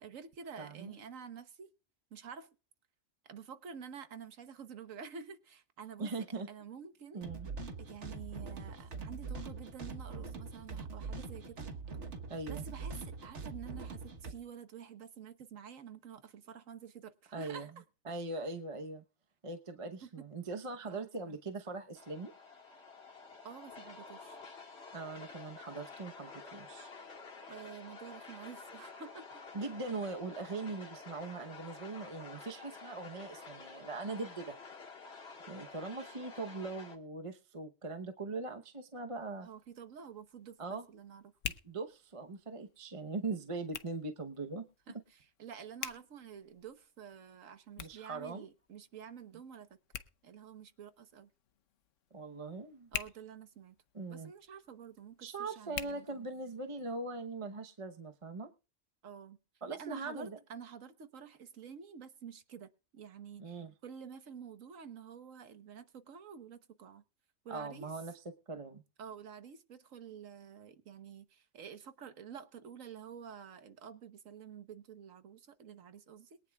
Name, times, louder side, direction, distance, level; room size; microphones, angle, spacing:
voice 1, 0.0-1.7 2.1-2.5 3.3-6.1 6.5-7.2 7.9-11.7 12.5-17.7 20.0-20.1 20.9-21.4 23.4-24.4 27.5-29.3 39.4-41.3 44.9-49.8 50.2-51.3 52.9-53.7 54.1-56.3 59.0-59.4 59.7-67.0 67.4-67.9 69.0-76.4, right 7 dB, 75° right, 1.5 m, -49 dB
voice 2, 0.6-0.9 6.0-6.5 7.1-7.5 12.3-12.6 17.3-17.7 18.0-19.0 19.4-22.3 24.9-26.9 29.5-34.6 35.5-39.5 40.6-40.9 41.6-44.6 47.8-48.5 52.1-52.9 53.9-54.3 55.2-58.5 59.6-60.4 63.4-63.7 67.5-68.8, right 3 dB, 30° right, 0.9 m, -41 dB
sound 1, 7.2-14.3, right 4 dB, 60° right, 1.7 m, -43 dB
sound 2, 21.9-37.0, left 4 dB, 55° left, 2.0 m, -50 dB
Hands, 39.2-56.8, left 9 dB, 70° left, 1.2 m, -49 dB
22.5 x 9.6 x 2.3 m
omnidirectional pair, 1.4 m